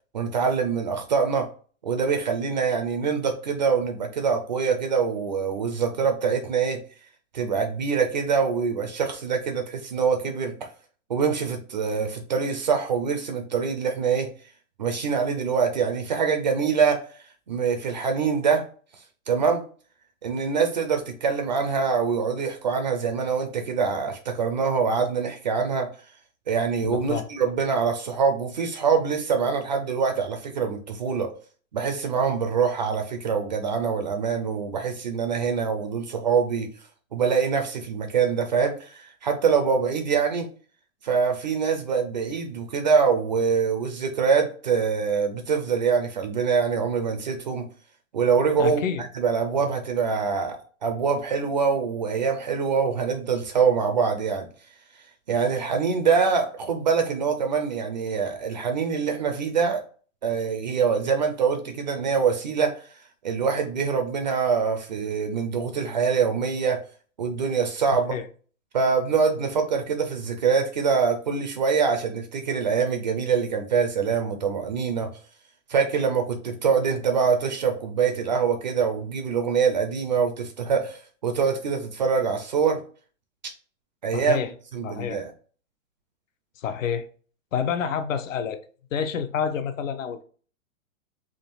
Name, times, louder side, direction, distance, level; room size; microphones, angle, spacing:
voice 1, 0.1-1.5 1.8-6.8 7.3-10.7 11.1-14.3 14.8-17.0 17.5-18.7 19.3-19.6 20.2-25.9 26.5-31.3 31.7-36.7 37.1-40.5 41.0-47.6 48.1-54.5 55.3-59.8 60.2-63.0 63.2-66.8 67.2-68.1 68.7-75.1 75.7-82.8 84.0-84.5 84.7-85.3, right 6 dB, 35° right, 0.4 m, -24 dB
voice 2, 26.8-27.3 48.6-49.0 67.9-68.2 84.1-84.5 84.8-85.2 86.6-87.1 87.5-88.6 88.9-90.2, left 7 dB, 65° left, 0.8 m, -28 dB
3.7 x 2.4 x 4.0 m
hypercardioid pair, 155°, 41 cm